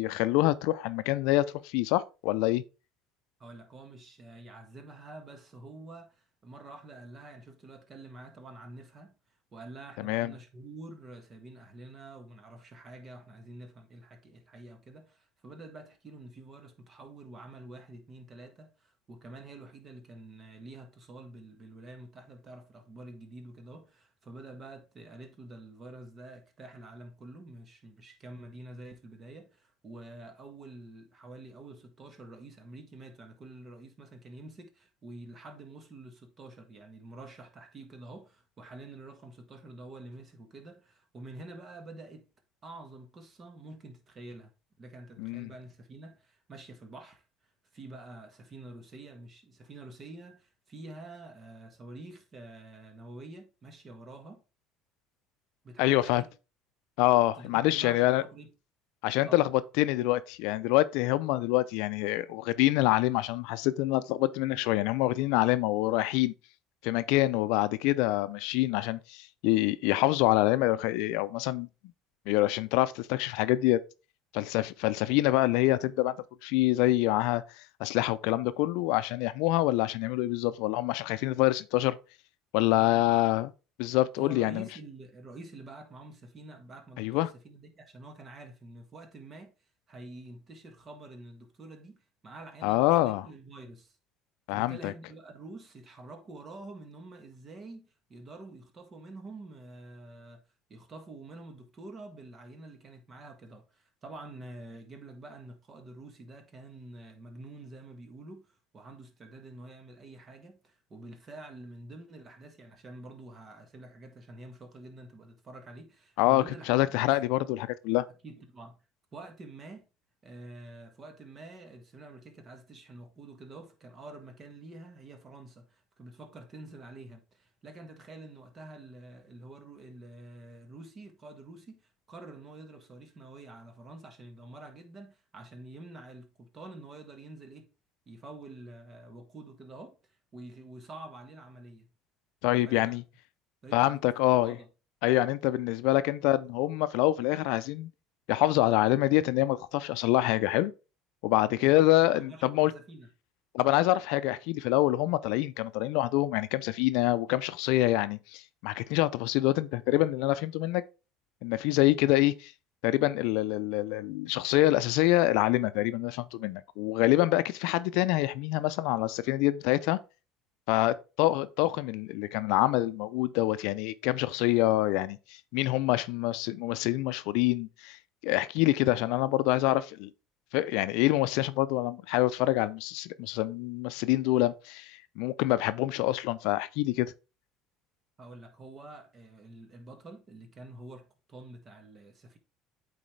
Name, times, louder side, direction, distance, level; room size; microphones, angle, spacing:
voice 1, 0.0-2.6 10.0-10.3 45.2-45.5 55.8-56.2 57.0-58.2 59.0-59.5 59.8-66.3 66.8-71.7 72.3-73.8 74.3-76.1 76.4-82.0 82.5-83.5 83.8-84.6 87.0-87.3 92.6-93.2 94.5-94.9 116.2-118.0 142.4-143.0 143.7-144.6 145.0-147.9 148.3-150.7 151.2-152.7 153.5-160.8 161.4-162.5 162.8-170.0 170.7-175.2 175.5-180.1 180.5-187.1, left 17 dB, 80° left, 0.4 m, -26 dB
voice 2, 3.4-9.2 9.5-42.3 42.6-44.5 44.8-47.2 47.7-54.4 55.6-56.3 57.3-58.5 59.2-59.4 82.7-83.2 84.2-89.5 89.9-94.0 94.5-100.4 100.7-117.1 117.4-117.5 118.2-118.8 119.1-119.9 120.2-137.7 138.1-140.0 140.3-141.9 142.5-143.0 143.6-144.2 144.4-144.7 151.6-153.1 188.2-192.4, right 2 dB, 35° right, 1.6 m, -48 dB
8.5 x 4.1 x 3.3 m
supercardioid pair, 100°, 0 cm